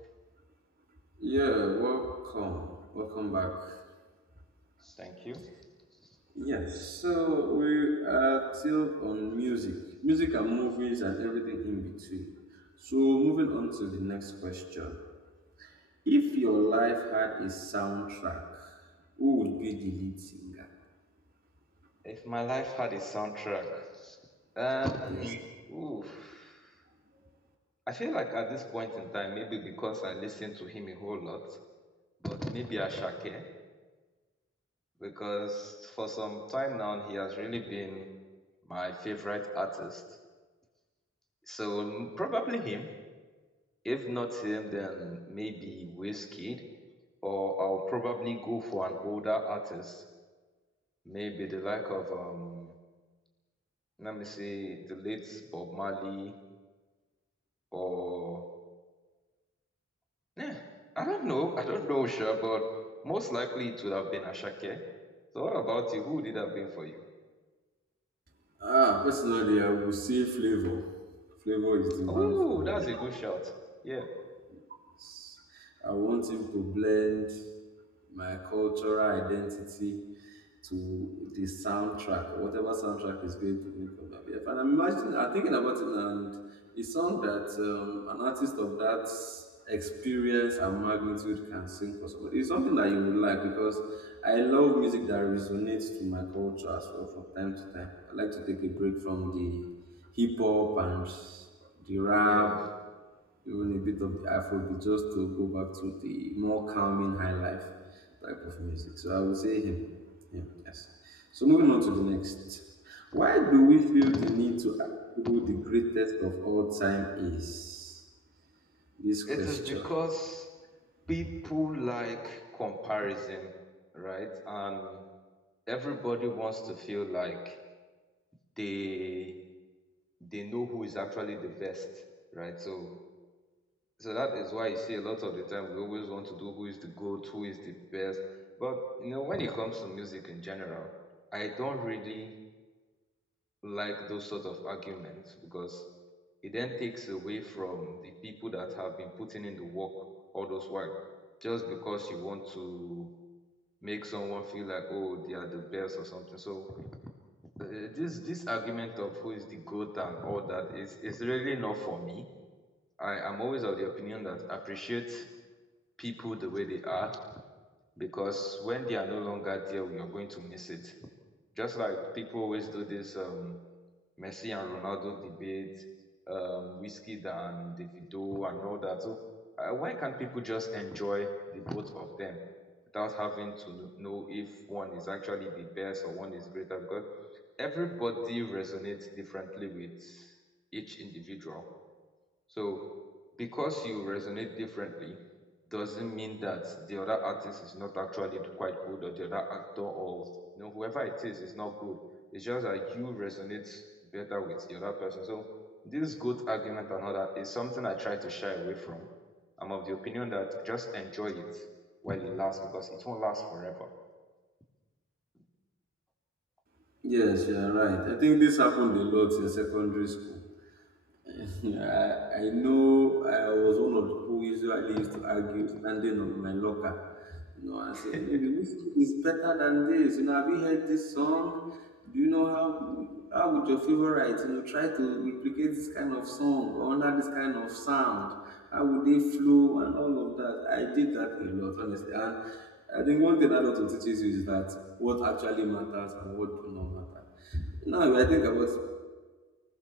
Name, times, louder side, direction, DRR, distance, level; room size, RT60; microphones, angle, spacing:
voice 1, 1.2-2.6 2.9-3.5 6.3-9.8 10.0-12.3 12.8-14.9 16.1-18.7 19.2-20.7 25.1-25.2 68.6-70.8 71.4-72.3 72.6-72.7 75.0-77.4 78.1-79.5 79.8-80.0 80.7-86.3 86.7-97.1 97.3-99.7 100.2-101.4 101.9-102.5 103.5-107.6 108.2-109.8 110.3-110.5 110.7-112.6 112.9-114.7 115.2-118.0 119.0-119.8 217.0-220.4 221.2-227.0 227.2-227.3 227.6-228.7 228.9-231.6 232.0-242.6 242.9-244.7 245.0-248.8, right 1 dB, 45° right, 1 dB, 3.3 m, -29 dB
voice 2, 4.8-5.5 22.0-24.2 24.6-25.4 25.7-26.7 27.9-31.6 32.2-33.5 35.0-38.1 38.7-40.0 41.5-42.9 43.8-46.7 47.2-50.0 51.1-52.7 54.0-56.4 57.7-58.5 60.4-60.6 61.0-62.7 63.0-64.9 65.3-67.1 72.1-73.5 73.8-74.1 76.3-76.4 102.2-102.6 114.0-114.2 119.2-120.5 121.1-123.5 123.9-125.0 125.7-127.6 128.6-129.4 130.2-131.9 132.3-132.9 134.0-138.2 138.6-140.9 141.3-142.3 143.6-145.8 146.4-150.0 150.3-150.9 151.4-153.1 153.8-156.8 157.6-162.3 163.0-165.3 166.0-167.2 168.0-170.9 171.6-173.6 174.2-175.8 176.3-179.2 179.6-182.4 182.9-187.1 187.6-190.3 190.7-191.7 192.6-192.9 193.4-195.2 195.7-202.0 202.3-203.8 204.1-205.5 205.8-209.1 209.6-211.7 212.0-213.9 215.4-215.5 227.9-228.5, equal, ahead, 1 dB, 3.5 m, -36 dB
29.0 x 20.5 x 7.3 m, 1.3 s
head